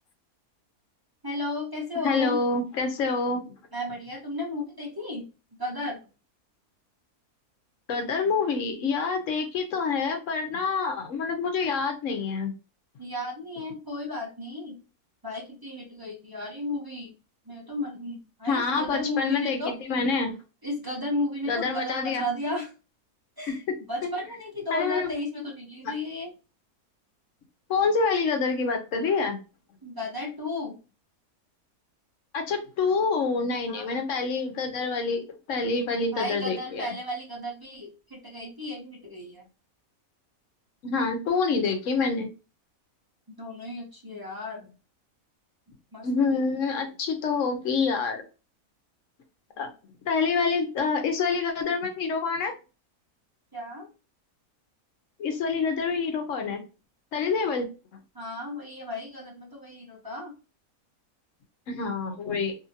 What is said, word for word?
Hello, कैसे हो? Hello. कैसे हो? मैं बढ़िया। तुमने मूवी देखी गदर? गदर मूवी? यार देखी तो है पर ना, मतलब मुझे याद नहीं है। याद नहीं है, कोई बात नहीं। भाई कितनी हिट गई थी यार ये मूवी। मैं तो मर गई भाई, इस हाँ, गदर बचपन मूवी में ने तो देखी थी मैंने। इस गदर मूवी ने तो गदर गदर बचा दिया। मचा दिया। बचपन में देखी? अरे, दो हज़ार तेईस में तो रिलीज हुई है ये। कौन सी वाली गदर की बात कर रही है? गदर टू। अच्छा, टू? नहीं नहीं, मैंने हाँ पहली गदर वाली, पहली वाली भाई, गदर गदर देखी है। पहले वाली गदर भी हिट गई थी, ये भी हिट गई है। हाँ, टू नहीं देखी मैंने। दोनों ही अच्छी है यार, मस्त थी। हम्म अच्छी तो होगी यार। अ, पहली वाली, अ, इस वाली गदर में हीरो कौन है? क्या? इस वाली गदर में हीरो कौन है? सनी देओल? हाँ वही है भाई, गदर में तो वही हीरो था। हाँ, वही।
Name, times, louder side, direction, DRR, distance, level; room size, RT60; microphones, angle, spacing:
voice 1, 1.2-2.4 3.7-5.3 5.6-6.0 13.0-14.8 15.2-17.1 17.5-19.8 20.6-22.7 23.4-23.6 23.9-26.3 29.8-30.8 33.7-34.0 36.1-39.4 43.4-44.7 45.9-46.9 49.6-49.7 53.5-53.9 58.1-60.3, left 1 dB, 25° right, -3 dB, 0.5 m, -34 dB
voice 2, 2.0-3.4 7.9-12.5 18.4-20.4 21.5-22.2 23.5-23.6 24.7-25.1 27.7-29.4 32.3-36.9 40.8-42.3 46.0-48.2 49.6-49.7 50.1-52.5 55.2-56.6 57.1-57.7 61.7-62.5, left 4 dB, 65° left, 5 dB, 1.0 m, -27 dB
2.8 x 2.6 x 2.6 m, 0.31 s
omnidirectional pair, 1.5 m